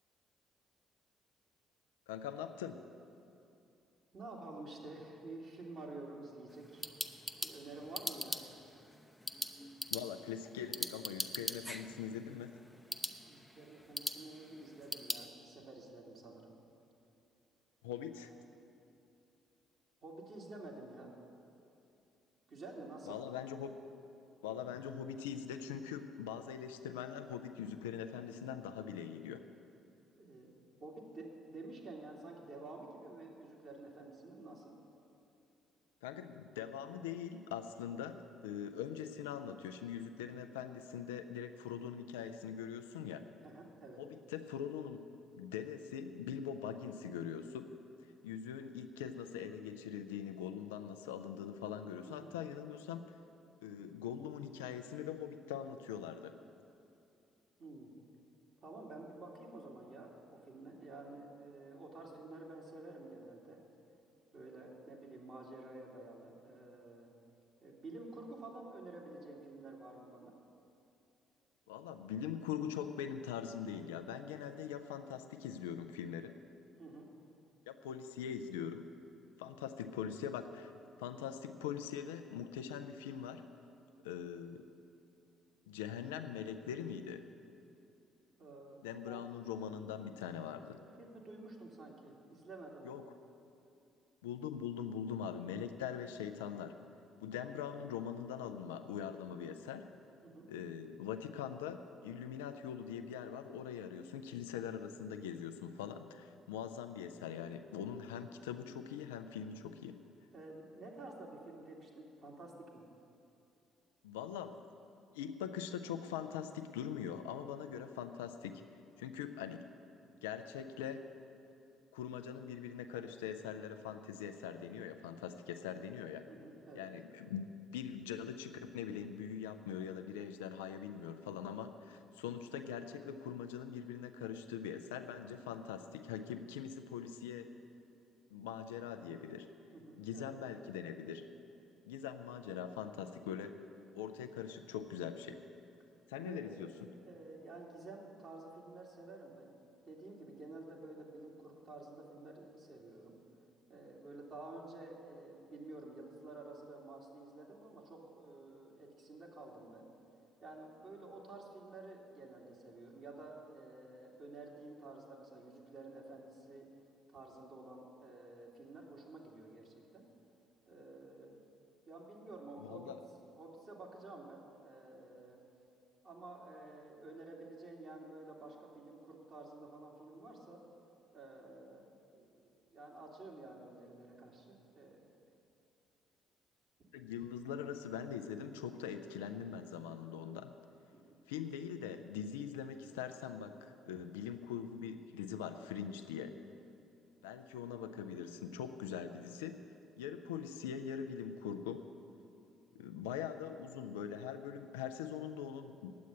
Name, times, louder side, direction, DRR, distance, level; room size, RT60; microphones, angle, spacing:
voice 1, 2.1-2.9 9.9-12.6 17.8-18.3 23.1-23.8 24.4-29.4 36.0-38.2 38.4-43.2 44.0-45.0 45.3-47.7 48.2-53.0 53.6-56.3 71.7-76.4 77.7-78.9 79.4-80.7 81.0-83.4 84.0-84.6 85.7-87.3 88.8-90.8 92.8-93.0 94.2-96.8 97.2-99.9 100.5-101.8 102.0-110.0 114.0-114.6 115.1-118.6 119.0-119.7 120.2-121.0 121.9-126.3 126.7-137.5 138.3-139.5 140.0-141.3 141.9-143.6 143.9-145.4 146.1-146.7 172.6-173.0 186.9-190.5 191.3-196.3 197.2-199.6 200.0-201.8 202.7-205.9, left 8 dB, 75° left, 9 dB, 0.5 m, -42 dB
voice 2, 4.1-7.0 7.4-8.4 13.3-16.6 20.0-21.1 22.5-23.2 30.2-30.5 30.8-34.7 43.4-44.0 52.1-52.3 57.6-57.9 58.6-63.6 64.3-67.1 67.6-70.3 76.8-77.1 88.4-89.2 90.7-93.0 100.2-100.5 110.3-112.9 126.3-126.9 139.7-140.3 146.2-146.6 147.0-149.6 149.8-153.2 153.7-159.9 160.4-166.7 167.1-170.1 170.6-171.4 171.9-172.9 173.4-175.4 176.0-180.6 181.1-185.3 190.9-191.1, right 2 dB, 50° right, -2 dB, 2.4 m, -51 dB
sound 1, 6.5-15.2, equal, 5° left, 0.7 m, -43 dB
9.5 x 8.4 x 9.2 m, 2.7 s
figure-of-eight pair, 45°, 0 cm